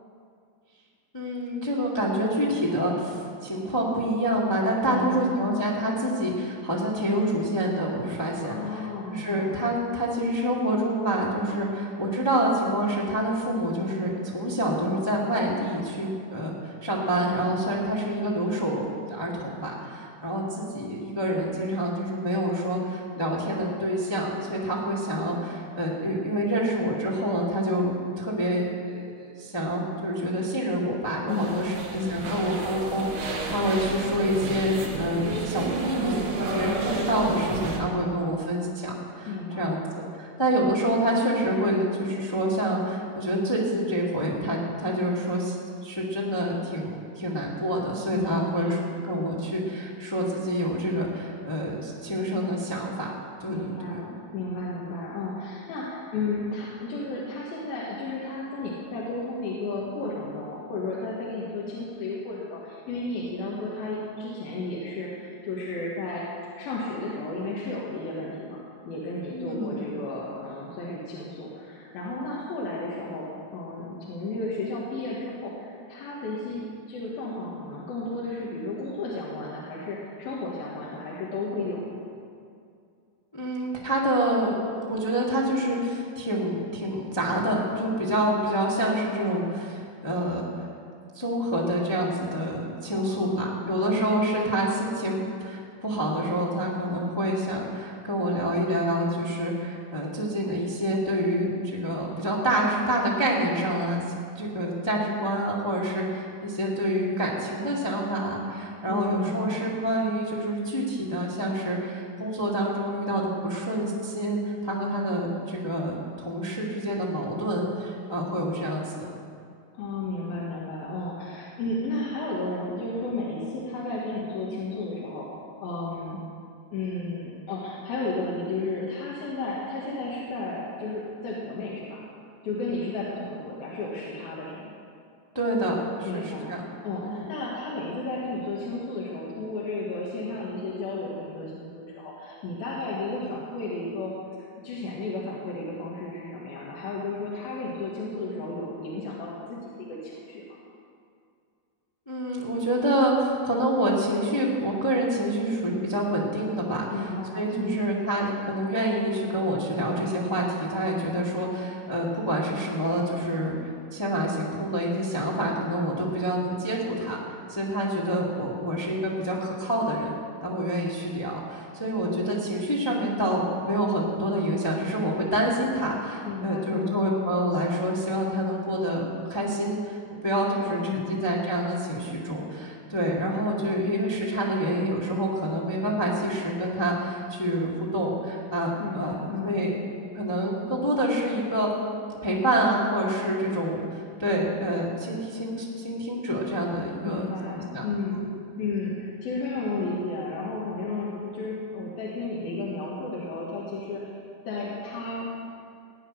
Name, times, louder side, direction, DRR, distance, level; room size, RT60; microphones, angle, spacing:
voice 1, 1.1-39.3 39.6-39.8 40.2-45.5 45.8-48.8 49.1-53.1 53.4-54.0 69.3-69.8 83.3-90.4 91.1-104.0 104.3-115.9 116.2-119.1 135.3-136.2 136.5-136.7 137.0-137.2 152.1-156.8 157.3-167.2 167.5-170.1 170.4-180.0 180.2-189.1 189.4-189.7 190.1-191.7 192.2-197.2 197.5-197.8 198.1-198.3, equal, 25° left, -4 dB, 0.5 m, -27 dB
voice 2, 4.9-5.4 8.4-9.6 31.3-32.3 39.3-39.7 48.1-49.0 53.5-66.3 66.5-68.6 68.9-73.3 73.5-82.0 92.9-94.0 108.9-109.7 119.7-125.3 125.6-126.2 126.7-132.0 132.4-134.7 136.0-136.5 136.8-144.1 144.6-150.6 156.9-157.8 176.2-177.1 180.5-181.2 188.8-189.6 197.0-198.3 198.6-204.0 204.4-205.4, left 3 dB, 85° left, -5 dB, 3.4 m, -33 dB
sound 1, 31.3-37.8, right 3 dB, 70° right, 3.3 m, -31 dB
16.5 x 6.0 x 9.9 m, 2.3 s
omnidirectional pair, 4.2 m